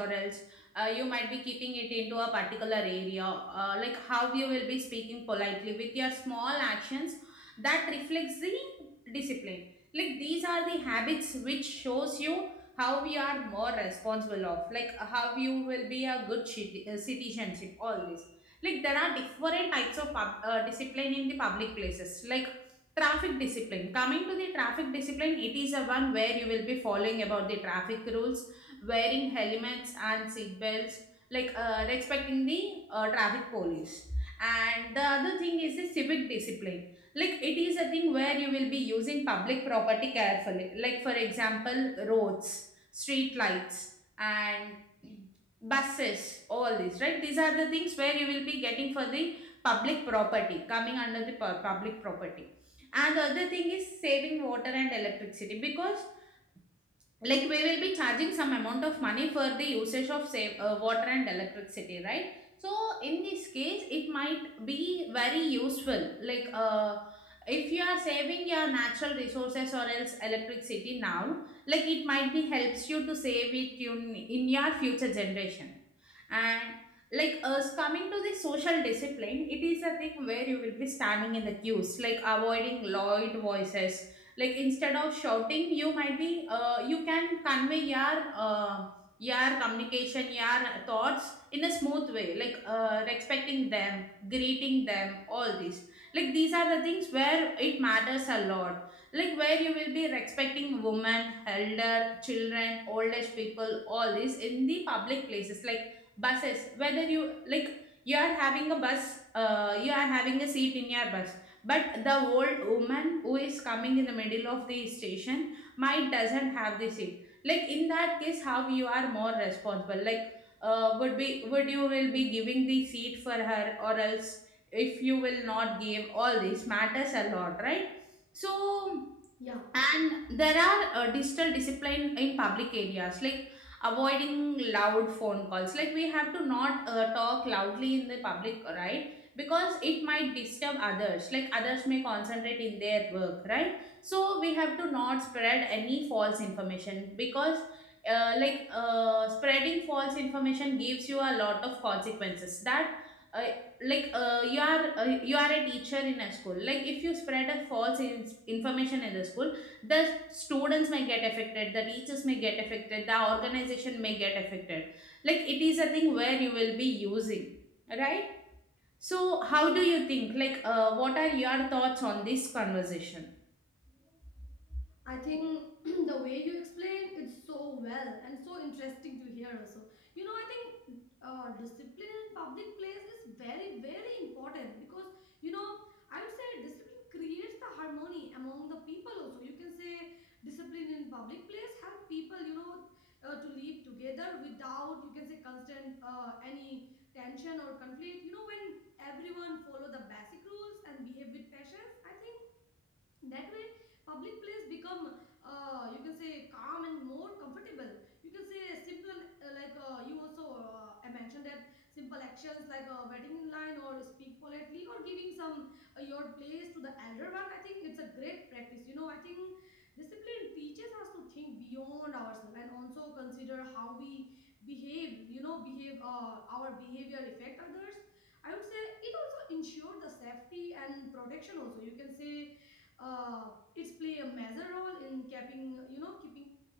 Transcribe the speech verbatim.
or else uh, you might be keeping it into a particular area, uh, like how you will be speaking politely with your small actions that reflects the discipline. Like these are the habits which shows you how we are more responsible of, like how you will be a good uh, citizenship, all this. Like there are different types of pub, uh, discipline in the public places, like traffic discipline. Coming to the traffic discipline, it is a one where you will be following about the traffic rules, wearing helmets and seat belts, like uh, respecting the uh, traffic police. And the other thing is the civic discipline. Like it is a thing where you will be using public property carefully, like for example roads, street lights and buses, all this, right? These are the things where you will be getting for the public property, coming under the public property. And the other thing is saving water and electricity, because like we will be charging some amount of money for the usage of save uh, water and electricity, right? So in this case it might be very useful, like uh, if you are saving your natural resources or else electricity now, like it might be helps you to save it in, in your future generation. And like us uh, coming to the social discipline, it is a thing where you will be standing in the queues, like avoiding loud voices. Like instead of shouting, you might be uh, you can convey your uh, your communication, your thoughts in a smooth way, like uh, respecting them, greeting them, all this. Like these are the things where it matters a lot, like where you will be respecting women, elder, children, old age people, all this in the public places, like buses. Whether you like you are having a bus, uh, you are having a seat in your bus, but the old woman who is coming in the middle of the station might doesn't have the seat. Like in that case, how you are more responsible, like uh, would be would you will be giving the seat for her, or else if you will not give, all this matters a lot, right? So yeah, and there are uh, digital discipline in public areas, like avoiding loud phone calls. Like we have to not uh, talk loudly in the public, right? Because it might disturb others, like others may concentrate in their work, right? So we have to not spread any false information, because uh, like uh, spreading false information gives you a lot of consequences. That uh, like uh, you are uh, you are a teacher in a school, like if you spread a false in information in the school, the students may get affected, the teachers may get affected, the organization may get affected. Like it is a thing where you will be using, right? So how do you think, like uh, what are your thoughts on this conversation? I think the way you explain it so well and so interesting to hear also. You know, I think uh, discipline in public place is very, very important, because, you know, I would say discipline creates the harmony among the people also. You can say discipline in public place help people, you know, uh, to live together without, you can say, constant uh, any tension or conflict. You know, when everyone follow the basic rules and behave with patience, I think that way public place become uh, you can say calm and more comfortable. You can say simple uh, like uh, you also uh, mentioned that simple actions like uh, waiting in line or speak politely or giving some uh, your place to the elder one, I think it's a great practice. You know, I think discipline teaches us to think beyond ourselves and also consider how we behave, you know, behave uh, our behavior affect others. I would say it also ensures the safety and protection also. You can say uh, it's play a major role in keeping, you know, keeping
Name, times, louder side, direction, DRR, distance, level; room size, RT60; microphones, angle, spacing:
voice 1, 0.0-8.7 9.1-9.6 9.9-12.5 12.8-18.2 18.6-22.5 23.0-31.0 31.3-36.8 37.1-42.6 42.9-43.9 44.2-44.7 45.0-45.3 45.6-52.3 52.9-56.0 57.2-62.3 62.6-67.0 67.5-71.4 71.7-75.7 76.3-76.7 77.1-88.9 89.2-105.8 106.2-107.6 108.1-117.1 117.4-120.3 120.6-124.3 124.7-127.9 128.3-129.0 129.7-139.0 139.4-152.9 153.3-167.5 167.9-168.2 169.0-173.3, equal, 5° right, 1 dB, 0.4 m, -32 dB
voice 2, 175.0-185.8 186.1-196.8 197.1-202.4 203.2-208.0 208.2-236.4, left 3 dB, 60° left, 0 dB, 0.5 m, -44 dB
2.6 x 2.3 x 3.3 m, 0.76 s
head